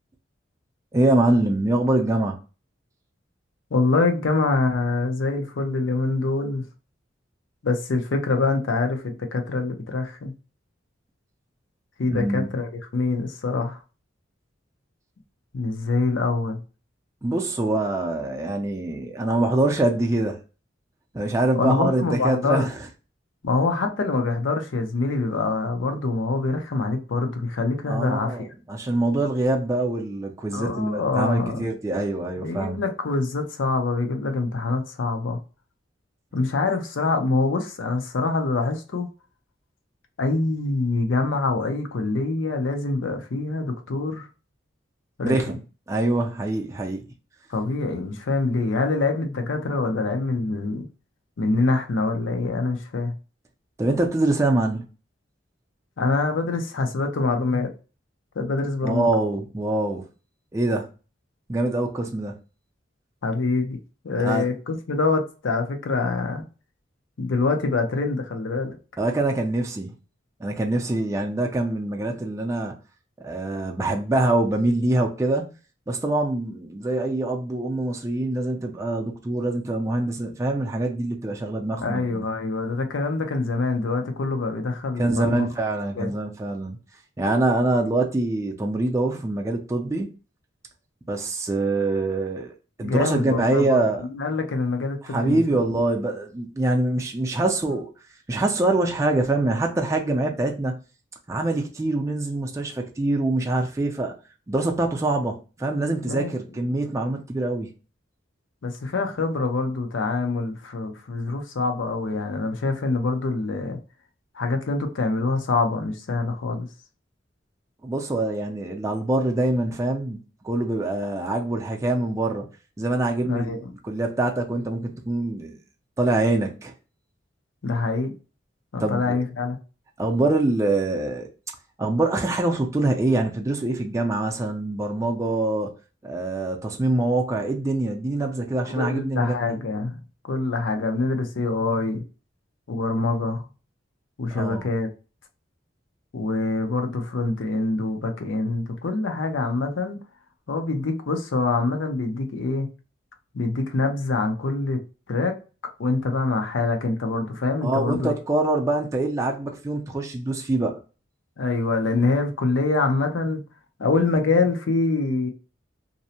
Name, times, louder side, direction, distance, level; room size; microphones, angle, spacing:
voice 1, 0.9-2.4 12.1-12.5 17.2-20.4 21.1-22.8 27.9-32.8 45.2-45.6 45.9-47.0 53.8-54.9 58.8-60.0 60.5-60.9 61.5-62.4 64.2-64.5 69.0-70.0 70.4-72.7 73.2-75.5 75.9-82.3 85.0-86.8 87.2-90.1 91.1-92.5 92.8-94.1 95.0-97.9 98.3-100.7 101.3-104.1 104.5-107.7 117.8-122.5 122.8-125.6 126.0-126.7 128.8-129.2 130.0-131.3 131.8-135.7 136.0-139.6 144.3-144.7 157.6-160.8, right 2 dB, 15° right, 0.3 m, -24 dB
voice 2, 3.7-6.6 7.6-10.3 12.0-13.8 15.5-16.6 21.5-22.7 23.4-28.4 30.5-31.7 32.4-35.4 36.3-39.1 40.2-44.3 45.2-45.4 47.5-50.8 51.4-53.1 56.0-57.7 58.4-59.1 63.2-63.8 64.0-66.5 67.2-68.8 81.8-85.5 86.0-86.1 92.8-95.6 106.0-106.3 108.6-113.8 114.3-116.7 123.2-123.6 127.6-128.2 128.7-129.6 138.7-142.0 142.7-143.4 144.2-144.9 146.1-150.0 150.5-152.7 153.3-154.8 155.1-155.4 155.8-158.1 161.4-163.4 163.8-165.3, left 3 dB, 90° left, 0.5 m, -25 dB
2.6 x 2.0 x 2.7 m
head